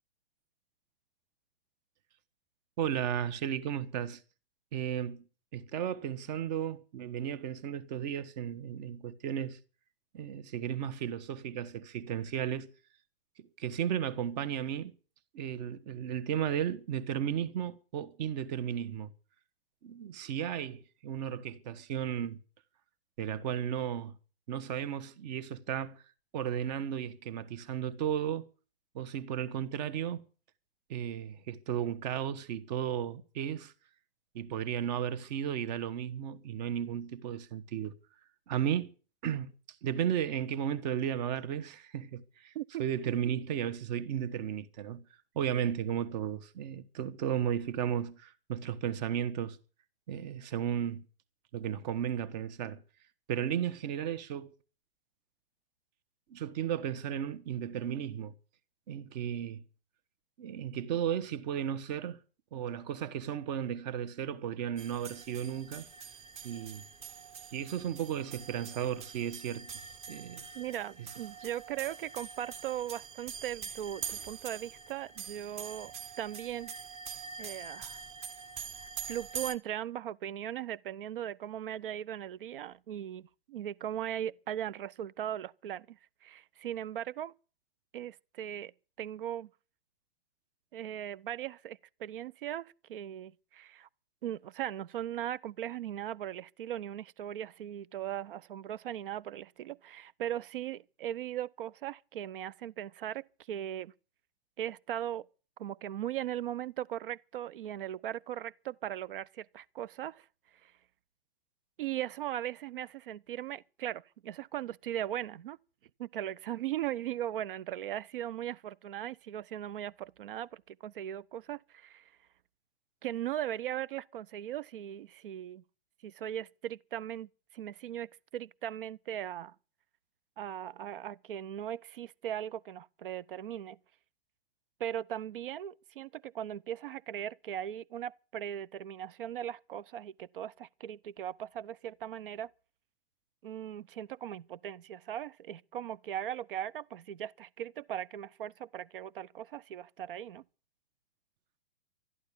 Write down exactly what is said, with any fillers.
Hola, Shelly, ¿cómo estás? Eh, estaba pensando, me venía pensando estos días en, en- en cuestiones, eh, si querés, más filosóficas, existenciales, que, que siempre me acompaña a mí el, el- el tema del determinismo o indeterminismo. Si hay una orquestación de la cual no, no sabemos y eso está ordenando y esquematizando todo, o si por el contrario eh, es todo un caos y todo es y podría no haber sido y da lo mismo y no hay ningún tipo de sentido. A mí, depende de en qué momento del día me agarres, soy determinista y a veces soy indeterminista, ¿no? Obviamente, como todos, eh, to- todos modificamos nuestros pensamientos eh, según lo que nos convenga pensar. Pero en líneas generales yo, yo tiendo a pensar en un indeterminismo, en que, en que todo es y puede no ser, o las cosas que son pueden dejar de ser o podrían no haber sido nunca. Y, y eso es un poco desesperanzador, sí, es cierto. Eh, Mira, es- yo creo que comparto bastante tu, tu punto de vista. Yo también eh, fluctúo entre ambas opiniones dependiendo de cómo me haya ido en el día y, y de cómo hay- hayan resultado los planes. Sin embargo, este, tengo eh, varias experiencias que, mm, o sea, no son nada complejas ni nada por el estilo, ni una historia así toda asombrosa ni nada por el estilo, pero sí he vivido cosas que me hacen pensar que he estado como que muy en el momento correcto y en el lugar correcto para lograr ciertas cosas. Y eso a veces me hace sentirme, claro, eso es cuando estoy de buenas, ¿no? Que lo examino y digo, bueno, en realidad he sido muy afortunada y sigo siendo muy afortunada porque he conseguido cosas que no debería haberlas conseguido si, si, si soy estrictamente, si me ciño estrictamente a, a, a- a que no existe algo que nos predetermine. Pero también siento que cuando empiezas a creer que hay una predeterminación de las cosas y que todo está escrito y que va a pasar de cierta manera, mm, siento como impotencia, ¿sabes? Es como que haga lo que haga, pues si ya está escrito, ¿para qué me esfuerzo? ¿Para qué hago tal cosa? Si va a estar ahí, ¿no?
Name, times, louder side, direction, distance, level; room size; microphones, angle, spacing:
voice 1, 2.8-4.2 4.7-5.2 5.5-9.6 10.1-12.7 13.4-14.9 15.3-19.1 19.8-22.4 23.2-24.1 24.5-26.0 26.3-28.5 28.9-30.3 30.9-33.7 34.3-37.9 38.5-38.9 39.2-39.5 39.8-42.5 42.8-45.0 45.3-49.6 50.1-51.0 51.5-52.8 53.3-54.5 56.3-58.3 58.9-59.6 60.4-62.2 62.5-65.9 66.4-66.9 67.5-69.7 70.1-70.5, right 9 dB, 45° right, 1.5 m, -34 dB
sound 1, 64.8-79.6, right 6 dB, 20° right, 1.1 m, -44 dB
voice 2, 70.5-75.9 76.2-76.8 77.4-78.0 79.1-87.3 87.9-88.7 89.0-89.5 90.7-93.9 94.2-103.9 104.6-105.3 105.6-110.3 110.6-110.7 111.8-115.6 116.0-122.1 123.0-125.6 126.0-129.5 130.4-133.8 134.8-142.5 143.4-150.4, right 11 dB, 60° right, 0.7 m, -38 dB
12.5 x 11.5 x 8.4 m
hypercardioid pair, 125°, 30 cm